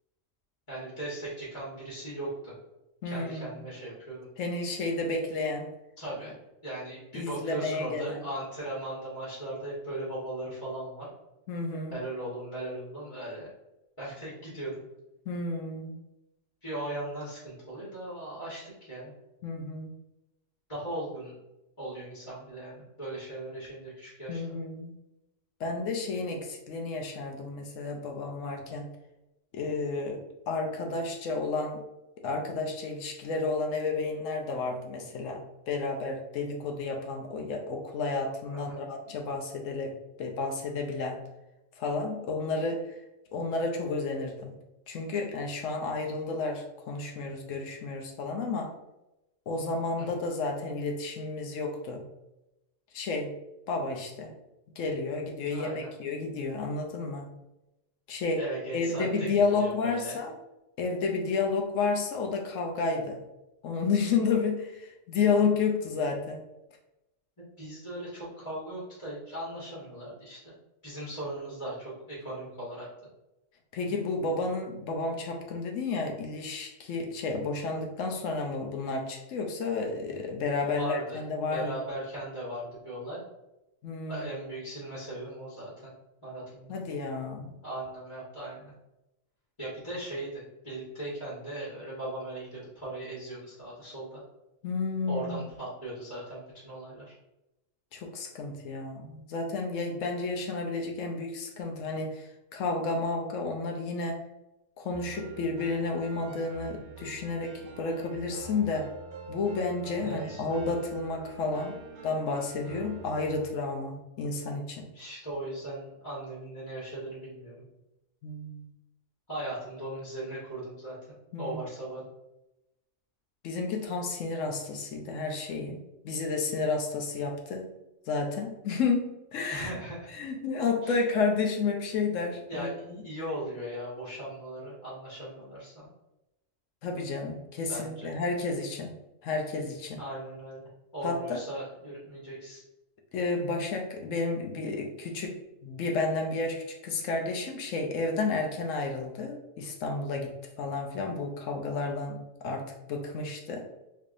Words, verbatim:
Yani destek çıkan birisi yoktu. Kendi Hımm. kendime şey yapıyordum. Seni şeyde bekleyen, Tabii. Yani bir bakıyorsun izlemeye orada gelen. antrenmanda, maçlarda hep böyle babaları falan var. Hı hı. Helal oğlum, helal oğlum öyle. Ben tek gidiyordum. Hımm. Bir o yandan sıkıntı oluyor da açtık ya. Hı hı. Daha olgun oluyor insan bir de yani. Böyle şeyler yaşayınca küçük Hı yaşta. hı. Ben de şeyin eksikliğini yaşardım mesela babam varken. Eee, arkadaşça olan, arkadaşça ilişkileri olan ebeveynler de vardı mesela. Beraber dedikodu yapan, o ya- okul Hı hayatından hı. rahatça bahsedele, bahsedebilen falan. Onları onlara çok özenirdim. Çünkü yani şu an ayrıldılar, konuşmuyoruz, görüşmüyoruz falan ama o Hı zamanda hı. da zaten iletişimimiz yoktu. Şey, baba işte geliyor, gidiyor, Aynen. yemek yiyor, gidiyor. Anladın mı? Şey, Eve geç evde bir saatte diyalog gidiyor böyle. varsa, evde bir diyalog varsa o da kavgaydı. Onun dışında bir diyalog yoktu zaten. Bizde öyle çok kavga yoktu da anlaşamıyorlardı işte. Bizim sorunumuz daha çok ekonomik olaraktı. Peki bu babanın, babam çapkın dedin ya, ilişki şey boşandıktan sonra mı bunlar çıktı yoksa e, Vardı. beraberlerken de var mı? Beraberken de vardı bir olay. Hmm, En büyük silme sebebim o zaten hayatımda. hadi ya. Annem yaptı aynen. Ya bir de şeydi. Birlikteyken de öyle babam öyle gidiyordu. Parayı eziyordu sağda solda. Oradan Hmm, patlıyordu zaten bütün olaylar. çok sıkıntı ya. Zaten ya, bence yaşanabilecek en büyük sıkıntı hani kavga mavga, onlar yine konuşup birbirine uymadığını düşünerek bırakabilirsin de bu bence hani Evet. aldatılmak falandan bahsediyorum, ayrı travma insan için. İşte o yüzden annemin de ne yaşadığını bilmiyorum. Hmm. Hayatımı da onun üzerine kurdum zaten. O Hmm. varsa varım. Bizimki tam sinir hastasıydı her şeyi. Bizi de sinir hastası yaptı zaten. Hatta kardeşim hep şey der. Ya e, i- iyi oluyor ya boşanmaları anlaşamıyorlarsa. tabii canım, kesinlikle Bence. herkes için. Herkes için. Aynen öyle. Hatta Olmuyorsa yürütmeyeceksin. e, Başak, benim bir küçük, bir benden bir yaş küçük kız kardeşim, şey evden erken ayrıldı. İstanbul'a gitti falan filan. Bu kavgalardan artık bıkmıştı.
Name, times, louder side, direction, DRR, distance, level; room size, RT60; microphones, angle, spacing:
voice 1, 0.7-2.5 3.0-4.3 6.0-6.3 6.6-11.1 11.9-13.5 14.0-14.8 16.6-19.1 20.7-21.3 21.8-24.4 38.5-38.8 50.0-50.3 55.5-55.9 58.3-60.2 67.6-70.5 70.8-72.9 80.4-81.2 81.5-83.2 84.1-85.9 86.2-86.8 87.6-88.7 89.6-94.2 95.1-97.1 110.0-110.5 114.9-117.6 119.3-121.0 121.4-122.1 129.5-130.1 130.8-131.0 132.5-135.9 137.7-138.1 140.0-140.7 140.9-142.6, right 1 dB, 25° left, -8 dB, 1.2 m, -38 dB
voice 2, 3.0-3.6 4.4-5.7 7.1-8.2 11.5-12.0 15.3-16.0 19.4-19.9 24.3-25.0 25.6-28.9 29.5-31.8 32.2-41.2 41.8-43.0 43.3-44.5 44.9-48.7 49.5-52.0 52.9-53.3 53.7-54.3 54.8-57.3 58.1-58.5 58.7-60.3 60.8-63.2 63.6-66.4 73.7-81.7 83.8-84.3 86.7-87.5 94.6-95.4 97.9-104.2 104.8-108.9 109.3-111.8 112.0-114.9 118.2-118.6 121.3-121.6 123.4-125.8 126.0-127.7 128.1-129.7 130.1-132.7 136.8-138.9 139.2-140.0 141.0-141.4 143.1-145.3 145.6-153.7, left 3 dB, 75° left, 2 dB, 0.9 m, -31 dB
sound 1, 104.9-113.5, right 4 dB, 65° right, 0.9 m, -46 dB
3.4 x 3.2 x 2.5 m, 0.92 s
omnidirectional pair, 1.4 m